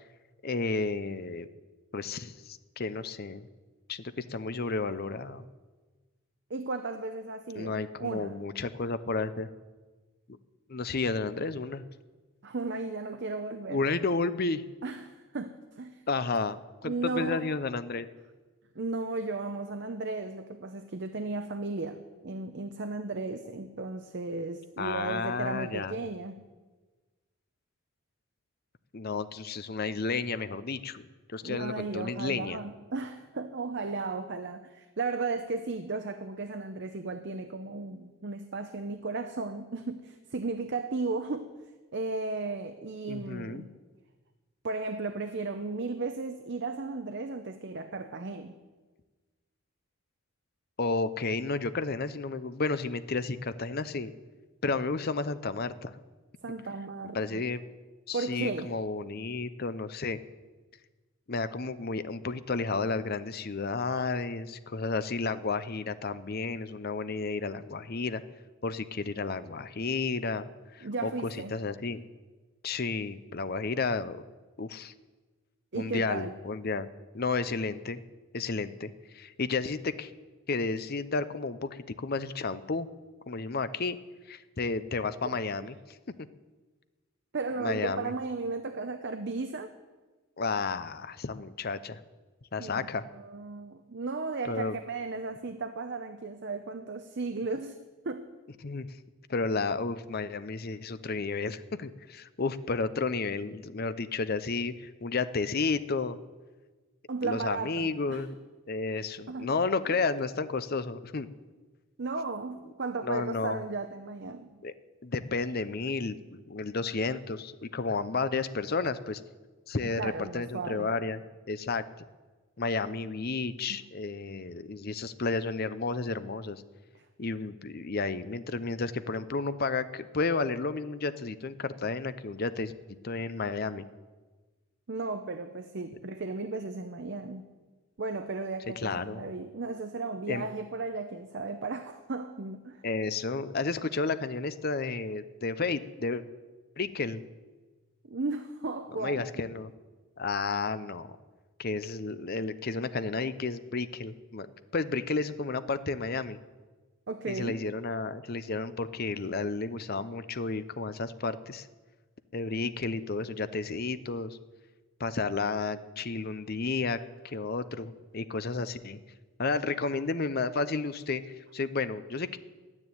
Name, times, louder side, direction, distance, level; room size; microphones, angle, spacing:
voice 1, 0.4-1.5 1.9-3.4 3.9-5.5 7.6-9.5 10.3-10.4 10.7-11.8 13.7-14.6 16.1-18.1 24.8-25.9 28.9-31.0 31.3-32.6 43.1-43.6 50.8-54.1 54.6-55.9 57.1-57.6 58.1-60.2 61.3-68.2 68.6-72.0 72.6-74.2 74.6-74.9 75.7-76.9 77.1-78.0 78.3-80.1 80.5-82.9 83.3-84.0 84.3-85.7 87.6-88.1 90.4-92.0 92.5-93.0 94.4-94.8 98.6-98.9 99.3-106.2 107.2-108.4 108.7-111.3 113.0-113.6 114.6-114.7 115.0-119.2 119.7-121.8 122.6-126.6 127.2-133.8 138.8-139.3 140.3-140.5 142.8-146.2 146.8-147.2 148.9-149.7 150.2-151.1 151.6-154.5 154.7-156.4 157.2-161.7 162.3-164.4 165.0-167.0 167.2-169.0 169.4-172.4, left 4 dB, 45° left, 0.7 m, -32 dB
voice 2, 6.5-8.3 12.4-13.9 14.8-16.0 16.8-17.5 18.8-26.4 31.4-41.5 41.9-43.7 44.6-48.5 56.4-57.4 58.1-58.7 70.8-71.5 75.7-76.3 85.2-85.4 87.3-89.7 92.6-92.9 93.1-97.8 98.0-98.3 107.1-108.2 109.3-109.5 109.8-110.0 112.0-114.6 120.0-120.9 123.7-123.8 134.9-137.4 138.0-142.8 148.1-149.3 157.1-157.6, right 3 dB, 55° right, 0.7 m, -35 dB
12.0 x 9.8 x 9.3 m
head